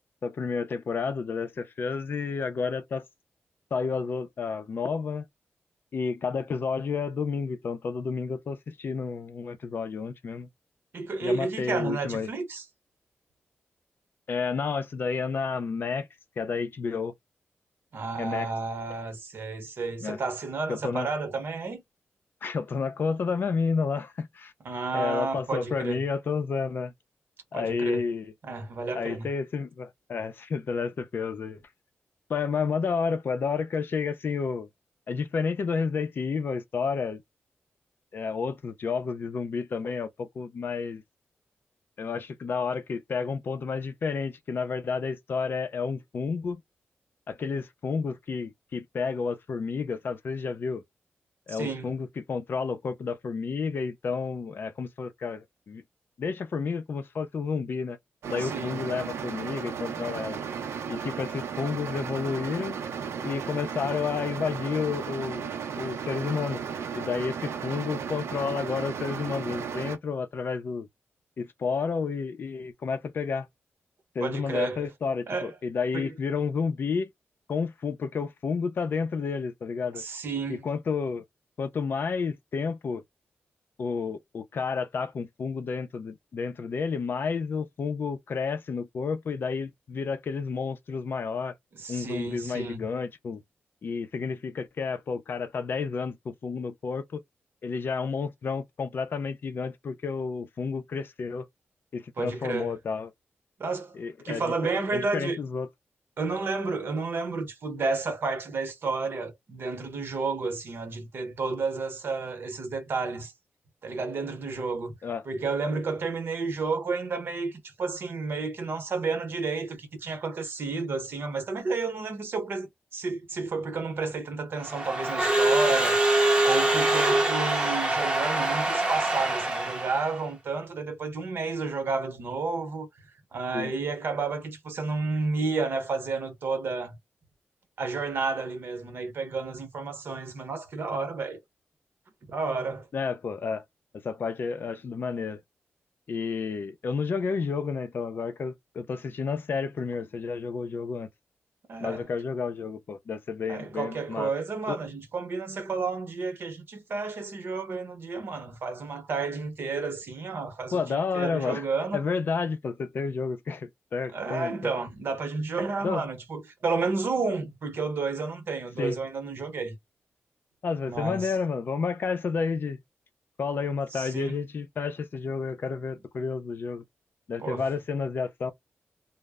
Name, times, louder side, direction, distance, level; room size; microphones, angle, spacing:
voice 1, 0.2-3.0 3.7-5.3 5.9-10.5 11.2-12.3 14.3-16.1 16.4-17.1 18.2-18.5 20.0-20.2 20.7-21.1 22.4-24.5 24.9-26.9 27.5-28.3 28.9-31.6 32.3-34.7 35.1-37.2 38.1-41.0 42.0-46.6 47.3-50.8 51.5-55.8 56.2-58.0 58.3-60.4 60.9-62.8 63.2-65.5 65.8-66.6 66.9-70.9 71.4-73.5 74.1-77.1 77.5-80.0 80.6-81.2 81.6-83.0 83.8-91.5 91.9-93.4 93.8-97.2 97.6-101.5 101.9-103.1 104.0-104.5 104.9-105.7 115.0-115.2 133.5-133.7 142.9-143.6 143.9-145.4 146.1-151.1 151.8-154.3 154.7-154.8 160.7-161.6 161.9-164.7 165.8-166.0 168.8-169.0 170.6-172.8 173.4-176.8 177.3-178.5, left 5 dB, 50° left, 0.4 m, -31 dB
voice 2, 10.9-12.6 17.9-21.8 24.6-26.0 27.5-28.1 28.4-29.3 51.5-51.9 58.4-58.9 74.2-74.9 75.3-75.6 75.9-76.1 79.9-80.7 91.7-92.8 102.2-102.8 103.6-104.0 104.2-105.4 106.2-113.3 113.8-115.0 115.2-126.0 126.4-137.0 137.8-141.4 142.3-142.9 151.7-152.1 153.5-162.0 164.1-169.8 170.9-171.4 173.9-174.4 177.4-177.7, right 4 dB, 55° right, 0.8 m, -31 dB
sound 1, 58.2-70.0, right 7 dB, 90° right, 0.4 m, -35 dB
Crowd / Alarm, 124.6-130.2, right 2 dB, 20° right, 0.6 m, -24 dB
2.0 x 2.0 x 3.4 m
wide cardioid pair, 145°, 4 cm